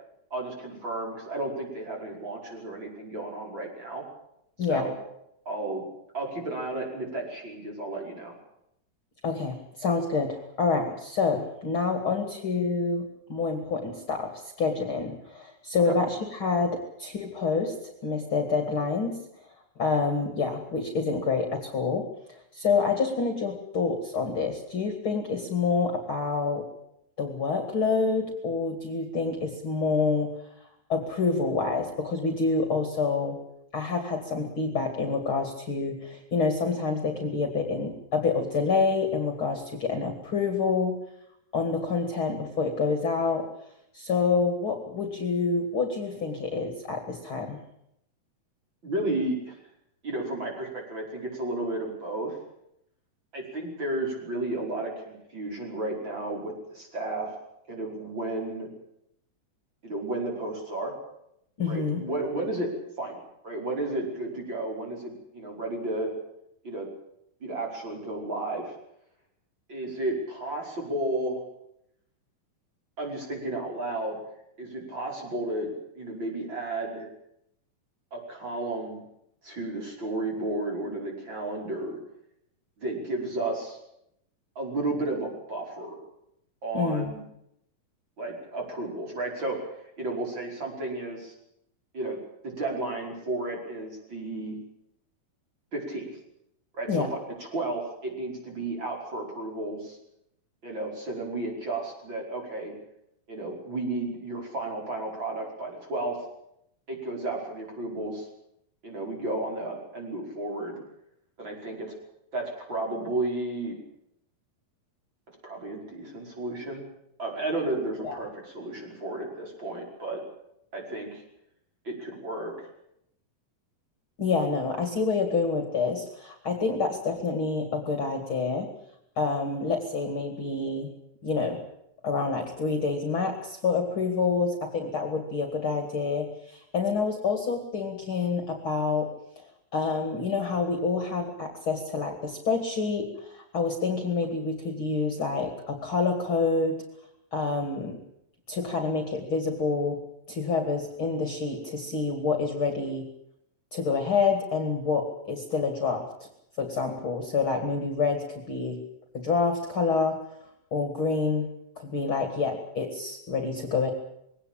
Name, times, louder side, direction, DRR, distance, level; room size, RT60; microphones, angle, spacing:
voice 1, 0.3-4.0 4.7-5.0 5.5-5.8 6.1-8.4 15.9-16.0 48.8-49.6 50.0-52.4 53.3-57.3 57.7-58.7 59.8-60.9 61.7-62.7 63.0-66.1 66.6-66.9 67.4-68.7 69.7-71.4 73.0-74.2 74.6-77.1 78.1-79.0 79.4-82.0 82.8-83.8 84.6-86.0 86.6-87.2 88.2-89.7 90.0-91.3 91.9-92.2 92.4-94.6 95.7-96.1 96.7-97.1 97.4-100.0 100.6-102.7 103.3-106.2 106.9-108.3 108.8-110.8 111.4-111.9 112.3-113.7 115.4-116.8 117.2-120.2 120.7-121.2 121.8-122.7, right 2 dB, 30° right, 0 dB, 5.8 m, -33 dB
voice 2, 9.2-17.7 18.0-19.1 19.8-22.1 22.5-26.7 27.2-30.3 30.9-33.4 33.7-41.0 41.5-43.5 43.9-47.6 61.6-62.0 86.7-87.1 96.9-97.1 118.0-118.2 124.2-128.7 129.2-130.9 131.2-131.6 132.0-139.1 139.4-139.5 139.7-146.8 147.3-148.0 148.5-150.0 150.3-153.1 153.7-156.0 156.6-158.8 159.1-160.2 160.7-161.5 161.8-163.9, left 4 dB, 40° left, 6 dB, 2.6 m, -27 dB
21.5 x 18.0 x 8.8 m, 0.78 s
omnidirectional pair, 4.0 m